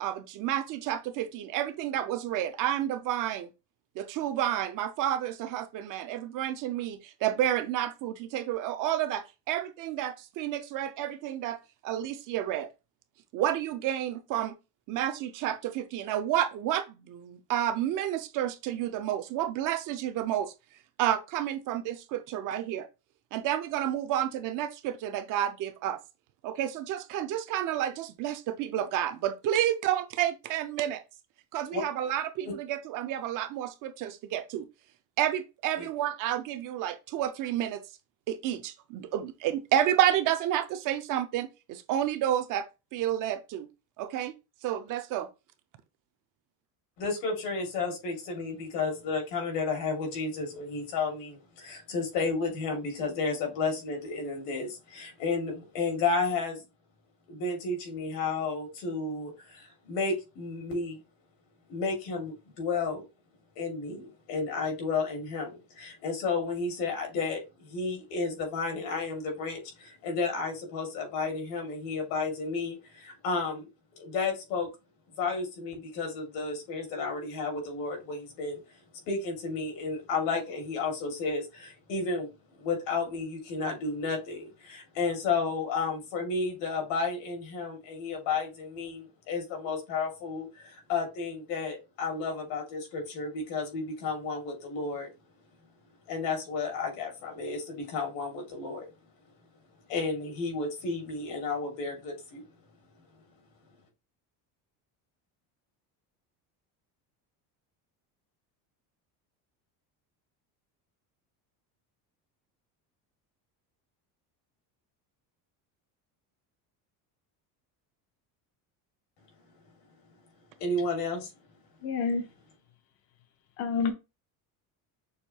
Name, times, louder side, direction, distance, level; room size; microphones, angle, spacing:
voice 1, 0.0-3.5 4.0-11.6 11.8-12.7 13.3-14.6 14.9-20.5 21.0-22.9 23.3-26.0 26.4-31.0 31.5-34.7 35.2-37.8 38.3-43.7 44.0-44.3 44.6-45.3, right 11 dB, 50° right, 0.6 m, -30 dB
voice 2, 47.0-56.6 57.3-61.0 61.7-63.1 63.6-73.7 74.0-74.7 75.2-78.8 79.1-95.1 96.1-98.9 99.9-102.5 120.6-121.3, left 4 dB, 85° left, 2.2 m, -32 dB
voice 3, 121.8-122.3 123.6-123.9, left 5 dB, 35° left, 0.5 m, -28 dB
6.4 x 2.7 x 2.8 m
cardioid pair, 175°, 41 cm